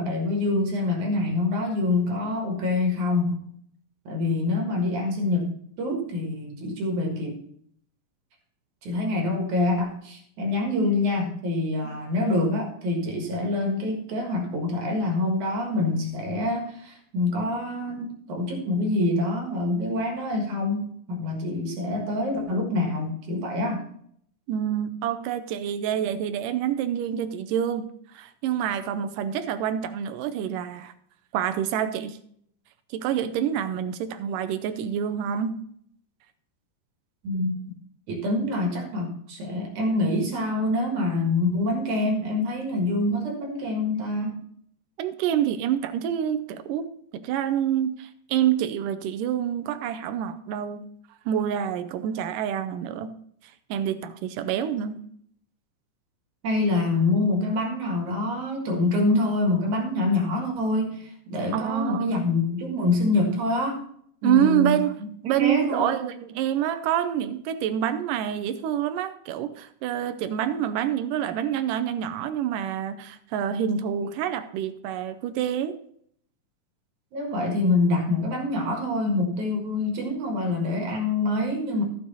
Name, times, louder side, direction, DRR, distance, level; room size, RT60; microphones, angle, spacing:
voice 1, 0.0-3.3 4.1-7.4 8.8-23.8 37.2-37.7 38.1-44.4 56.4-63.8 64.2-64.8 65.2-65.9 77.1-81.8, left 2 dB, 65° right, 2 dB, 2.9 m, -26 dB
voice 2, 24.5-27.9 28.1-30.9 31.3-32.2 32.9-35.6 45.0-50.9 51.3-53.2 53.7-55.0 61.5-62.2 64.2-65.0 65.2-75.8, right 10 dB, 85° right, 10 dB, 2.3 m, -27 dB
14.0 x 6.2 x 4.0 m, 0.65 s
omnidirectional pair, 3.8 m